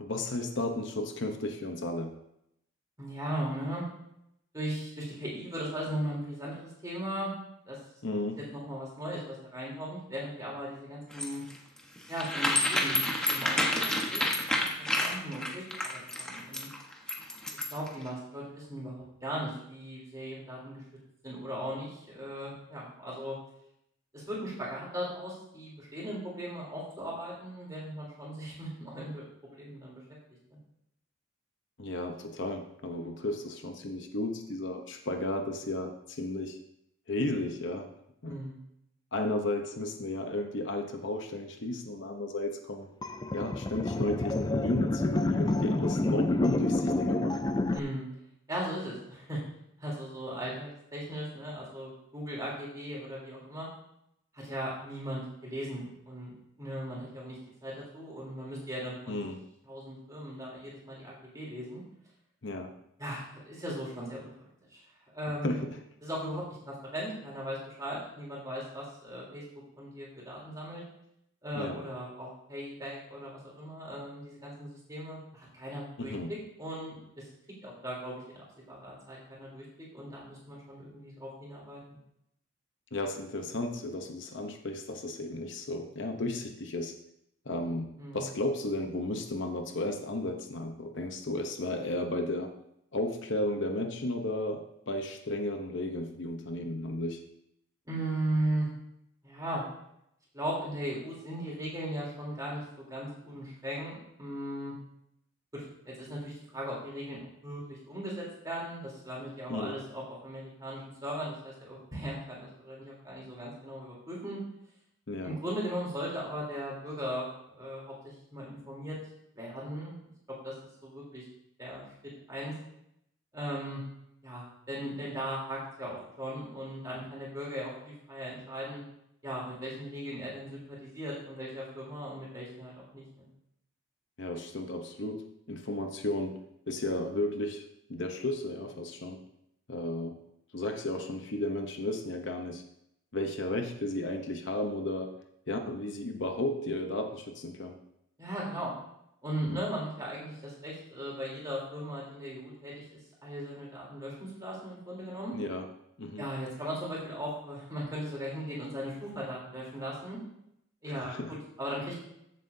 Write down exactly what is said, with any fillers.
Was heißt Datenschutz künftig für uns alle? Ja, ne? Durch durch die K I wird das alles noch mal 'n brisanteres Thema. Das ist jetzt Mhm. noch mal was Neues, was da reinkommt, während wir aber diese ganzen, ja, schon bestehenden Systeme auch noch nutzlich was wir auch schon nutzlich verarbeitet haben. Und ich glaube, die meisten Leute wissen überhaupt gar nicht, wie sehr ihre Daten geschützt sind oder auch nicht. Äh, ja, also es wird 'n Spagat da draus, die bestehenden Probleme aufzuarbeiten, während man schon sich mit neuen Be Problemen dann beschäftigt, ne? Ja, total. Also, du triffst es schon ziemlich gut. Dieser Spagat ist ja ziemlich riesig, ja. Mhm. Einerseits müssen wir ja irgendwie alte Baustellen schließen und andererseits kommen, ja, ständig neue Technologien dazu, die irgendwie alles noch undurchsichtiger machen. Mhm. Ja, so ist es. Also, so alltagstechnisch, ne, also Google A G B oder wie auch immer, hat ja niemand gelesen und, ne, man hat ja auch nicht die Zeit dazu und man müsste ja dann von Mhm. zigtausend Firmen da jedes Mal die A G B lesen. Ja. Ja, ist ja so schon sehr unpraktisch. Ähm, ist auch überhaupt nicht transparent. Keiner weiß Bescheid. Niemand weiß, was, äh, Facebook von dir für Daten sammelt, äh, Ja. oder auch Payback oder was auch immer. Ähm, diese ganzen Systeme, da hat keiner Mhm. Durchblick und es kriegt auch da, glaube ich, in absehbarer Zeit keiner Durchblick und da müsste man schon irgendwie drauf hinarbeiten. Ja, ist interessant, so dass du das ansprichst, dass es eben nicht so, ja, durchsichtig ist. Ähm, Mhm. was glaubst du denn, wo müsste man da zuerst ansetzen? Also, denkst du, es wäre eher bei der Aufklärung der Menschen oder bei strengeren Regeln für die Unternehmen an sich? Hm, ja, ich glaube, in der E U sind die Regeln ja schon gar nicht so ganz unstreng. Hm, gut, jetzt ist natürlich die Frage, ob die Regeln auch wirklich umgesetzt werden. Das landet ja aber Mhm. alles auch auf amerikanischen Servern. Das heißt, der Europäer kann das wahrscheinlich auch gar nicht so ganz genau überprüfen. Im Ja. Grunde genommen sollte aber der Bürger, äh, hauptsächlich mal informiert werden. Ich glaube, das ist so wirklich der Schritt eins. Ähm, ja, denn denn da hakt's ja oft schon und dann kann der Bürger ja auch viel freier entscheiden, ja, mit welchen Regeln er denn sympathisiert, von welcher Firma und mit welchen halt auch nicht, ne? Ja, das stimmt absolut. Information ist ja wirklich der Schlüssel, ja, fast schon. Äh, du sagst ja auch schon, viele Menschen wissen ja gar nicht, welche Rechte sie eigentlich haben oder ja, wie sie überhaupt ihre Daten schützen können. Ja, genau. Und, ne, man hat ja eigentlich das Recht, äh, bei jeder Firma, die in der E U tätig ist, all seine Daten löschen zu lassen im Grunde genommen. Ja, mhm. Ja, jetzt kann man zum Beispiel auch äh, man könnte sogar hingehen und seine Schufa-Daten löschen lassen. Ja, gut, aber dann kriegt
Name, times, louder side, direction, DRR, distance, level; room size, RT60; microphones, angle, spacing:
voice 1, 0.0-2.1 8.0-8.4 31.8-36.6 37.1-37.9 38.2-38.4 39.1-42.9 43.3-47.4 59.1-59.4 62.4-62.7 65.4-65.8 71.5-71.8 76.0-76.3 82.9-86.9 87.5-92.5 92.9-97.2 109.5-109.8 115.1-115.4 134.2-137.6 137.9-139.2 139.7-140.2 140.5-142.6 143.1-145.2 145.5-147.8 149.5-149.6 155.3-155.7 156.0-156.3 160.9-161.4, left 1 dB, 60° left, 5 dB, 0.8 m, -34 dB
voice 2, 3.0-3.8 4.5-7.3 7.7-7.8 8.4-11.4 12.1-14.5 14.8-16.7 17.5-20.8 21.2-23.4 24.1-29.2 29.5-30.0 38.3-38.6 47.7-48.1 48.5-49.4 49.8-53.7 54.3-59.2 59.6-61.8 63.0-64.3 64.7-64.8 65.1-65.6 66.0-69.4 69.8-70.8 71.4-77.3 77.6-81.8 88.0-88.3 97.9-98.7 99.2-99.6 100.3-104.7 105.5-114.4 115.2-119.0 119.3-120.0 120.4-120.5 120.8-121.2 121.6-121.9 122.3-122.5 123.3-123.8 124.2-128.8 129.2-133.3 148.2-148.7 149.2-152.8 153.2-155.4 156.2-160.2 160.8-162.0, equal, 15° right, -4 dB, 3.5 m, -38 dB
sound 1, 11.1-17.9, left 1 dB, 5° left, 1.1 m, -29 dB
sound 2, 43.0-47.8, left 2 dB, 20° left, 0.3 m, -28 dB
14.5 x 7.6 x 2.7 m, 0.77 s
head